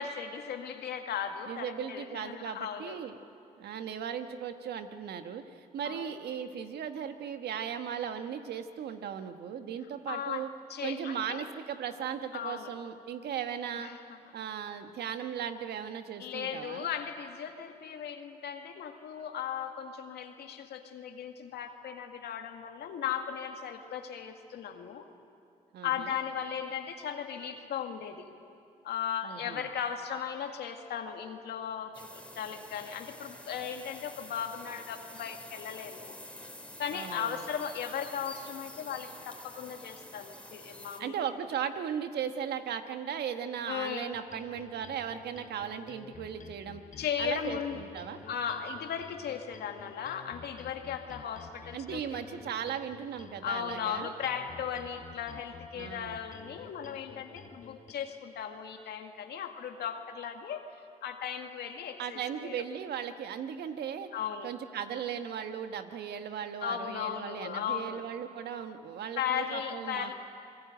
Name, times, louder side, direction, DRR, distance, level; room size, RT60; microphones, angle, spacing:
voice 1, 0.0-3.0 5.8-6.2 10.1-11.4 12.3-12.7 13.8-14.2 16.2-25.1 25.8-28.3 28.8-36.2 36.8-41.1 43.7-44.1 47.0-47.8 48.2-52.2 53.4-62.6 64.1-64.5 66.6-68.0 69.2-70.1, left 8 dB, 80° left, 5 dB, 2.0 m, -37 dB
voice 2, 1.5-3.2 3.6-10.5 10.8-13.9 14.3-16.9 25.7-26.1 29.2-29.6 36.9-37.4 41.0-46.8 47.2-48.2 51.7-54.1 55.7-56.2 62.0-64.1 64.4-70.1, right 8 dB, 75° right, 8 dB, 1.5 m, -37 dB
sound 1, 31.9-41.0, left 1 dB, 5° left, 3.9 m, -48 dB
sound 2, 44.1-57.9, left 5 dB, 55° left, 2.4 m, -51 dB
27.5 x 21.0 x 9.1 m, 2.5 s
supercardioid pair, 50°, 17 cm